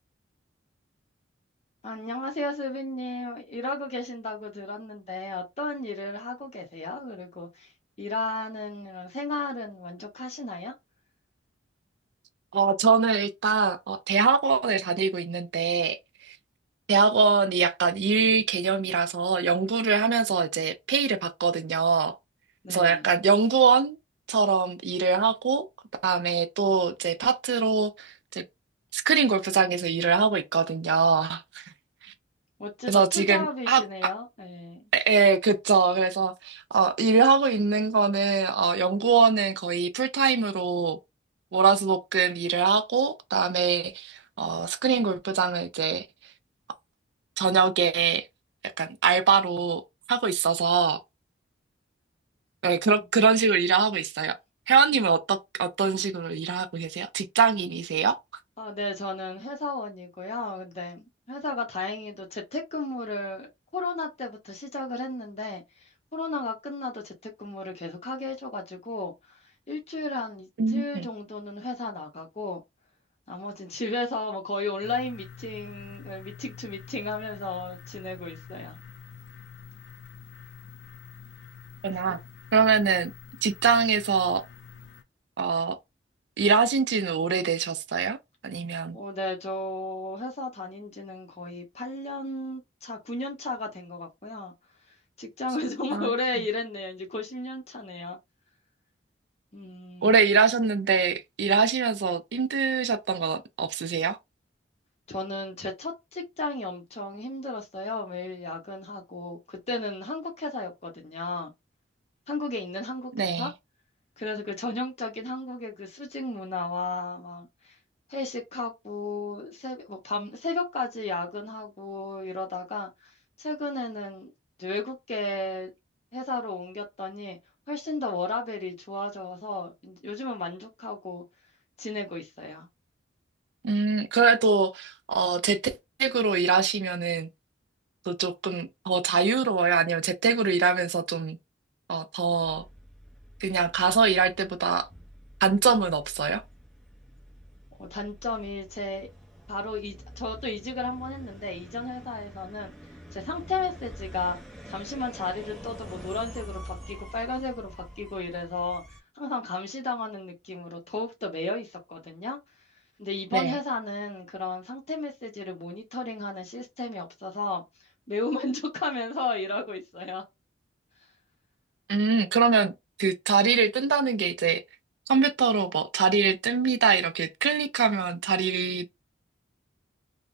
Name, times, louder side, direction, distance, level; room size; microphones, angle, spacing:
voice 1, 1.8-7.7 8.0-10.7 22.6-23.0 32.6-34.8 58.6-69.1 69.7-72.6 73.3-78.8 82.1-82.2 88.9-94.5 95.2-98.2 99.5-100.2 105.1-111.5 112.3-113.5 114.2-117.7 118.1-123.1 123.4-124.3 124.6-125.7 126.1-127.4 127.7-131.2 131.8-132.7 147.8-149.1 149.5-152.7 153.1-154.4 154.7-158.8 159.2-162.4 163.0-167.6 168.1-170.2, left 2 dB, 35° left, 0.8 m, -34 dB
voice 2, 12.5-16.0 16.3-16.4 16.9-22.2 22.7-24.0 24.3-25.7 26.0-28.4 28.9-31.6 32.9-34.1 34.9-41.0 41.5-46.1 47.4-48.2 48.8-49.8 50.1-51.0 52.6-54.4 54.7-58.2 70.6-71.1 81.8-82.2 82.5-83.1 83.4-84.4 85.4-85.8 86.4-88.2 88.4-89.0 95.9-96.1 100.0-104.2 113.2-113.5 133.6-137.3 138.1-141.4 141.9-142.6 143.4-144.9 145.4-146.4 163.3-163.6 171.9-172.7 173.0-174.6 175.1-178.9, right 5 dB, 70° right, 0.4 m, -23 dB
sound 1, 74.8-85.0, left 7 dB, 65° left, 0.4 m, -47 dB
sound 2, 142.4-159.0, equal, ahead, 0.6 m, -46 dB
3.3 x 2.0 x 2.5 m
head